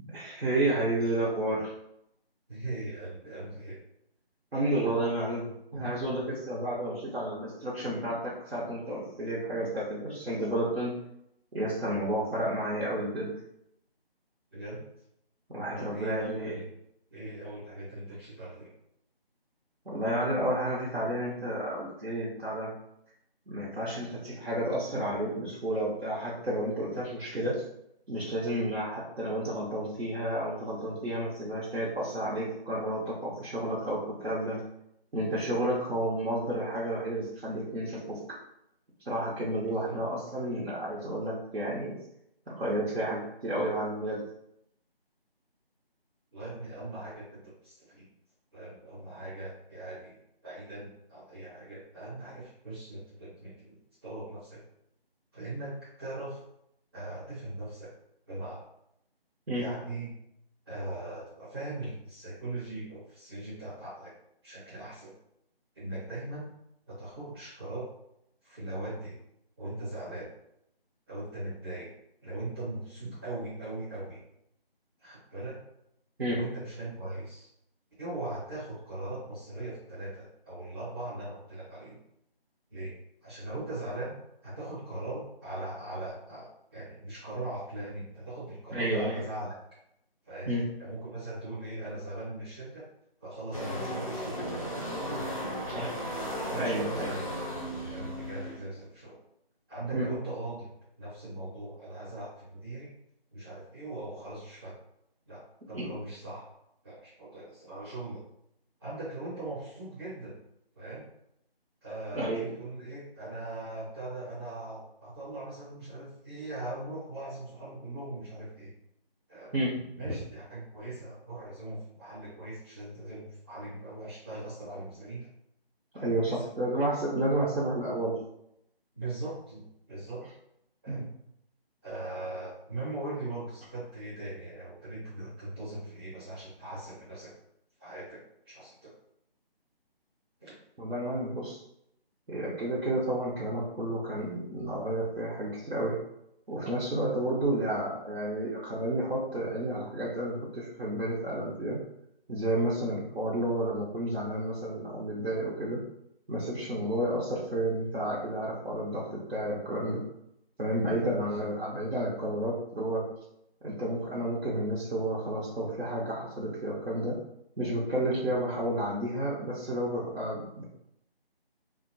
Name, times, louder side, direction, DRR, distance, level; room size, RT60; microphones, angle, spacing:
voice 1, 0.0-1.7 4.5-10.9 11.5-13.3 15.5-16.6 19.9-22.7 23.5-27.6 28.1-34.6 35.1-38.2 39.1-42.0 42.5-44.2 59.5-59.6 76.2-76.4 88.7-89.2 90.5-90.6 95.7-95.9 96.5-97.1 97.8-98.0 99.9-100.1 105.7-105.9 112.1-112.5 119.5-119.7 120.0-120.2 126.0-128.2 130.9-131.0 140.8-141.6 142.3-146.0 146.5-151.8 152.3-155.8 156.3-160.0 160.6-163.0 163.6-167.2 167.6-170.6, right 1 dB, 85° right, -7 dB, 0.9 m, -31 dB
voice 2, 2.5-3.8 14.5-14.8 15.7-16.7 17.1-18.7 39.7-40.0 46.3-48.1 48.5-54.6 55.3-56.4 56.9-57.9 58.3-58.6 59.6-60.1 60.7-64.1 64.4-65.1 65.7-66.5 66.9-67.9 68.4-69.2 69.6-70.3 71.1-71.9 72.2-74.2 75.0-75.6 76.3-77.5 78.0-82.0 82.7-82.9 83.2-84.2 84.4-89.5 90.2-92.8 93.2-94.7 95.5-95.9 96.5-97.2 97.9-99.2 99.7-100.7 101.0-102.9 103.3-104.8 105.3-106.4 106.8-108.2 108.8-110.4 110.7-111.0 111.8-118.7 119.3-119.5 119.9-125.3 125.9-126.4 127.4-127.5 128.9-130.2 130.8-131.1 131.8-137.3 137.8-138.2 138.5-138.9 140.4-140.5 160.8-161.1, right 2 dB, 25° right, -10 dB, 0.7 m, -40 dB
sound 1, 93.5-98.6, equal, 35° left, 0.4 m, -35 dB
2.5 x 2.1 x 2.6 m, 0.79 s
figure-of-eight pair, 165°, 30 cm